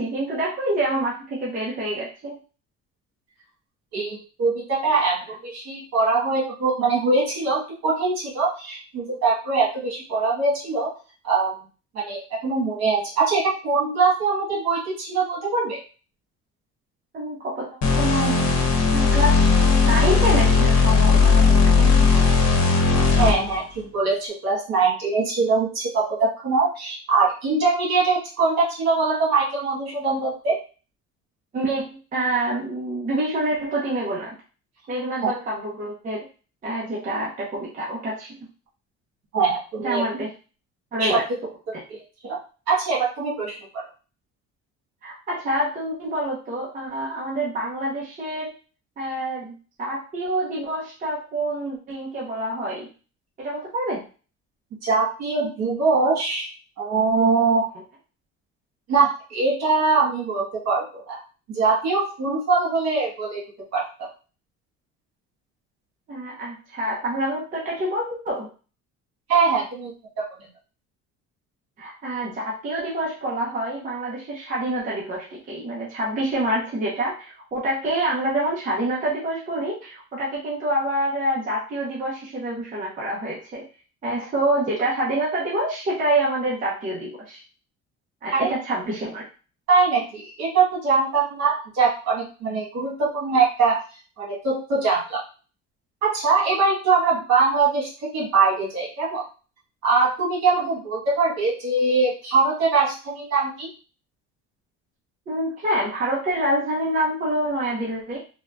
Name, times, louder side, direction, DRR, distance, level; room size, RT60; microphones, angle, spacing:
voice 1, 0.0-2.4 17.1-17.7 18.0-18.4 18.9-19.4 19.9-22.3 31.5-34.3 34.9-36.2 36.6-38.4 39.8-40.3 40.9-41.2 45.0-48.5 49.0-52.9 53.4-54.1 66.1-68.5 71.8-83.6 84.0-87.4 88.2-89.2 100.6-100.7 105.3-108.2, right 1 dB, 30° right, -5 dB, 0.7 m, -27 dB
voice 2, 3.9-10.9 11.2-11.6 11.9-15.8 23.1-30.6 35.2-35.3 39.3-40.0 41.0-41.2 41.9-42.0 42.2-42.4 42.7-43.6 54.8-56.5 56.8-57.7 58.9-61.2 61.5-63.4 63.7-64.1 69.3-70.2 88.3-88.5 89.7-93.8 94.2-95.2 96.0-99.2 99.8-103.7, right 4 dB, 60° right, -4 dB, 1.5 m, -22 dB
sound 1, 17.8-23.6, left 4 dB, 70° left, 0.9 m, -17 dB
3.6 x 2.1 x 2.4 m, 0.36 s
cardioid pair, 155°, 29 cm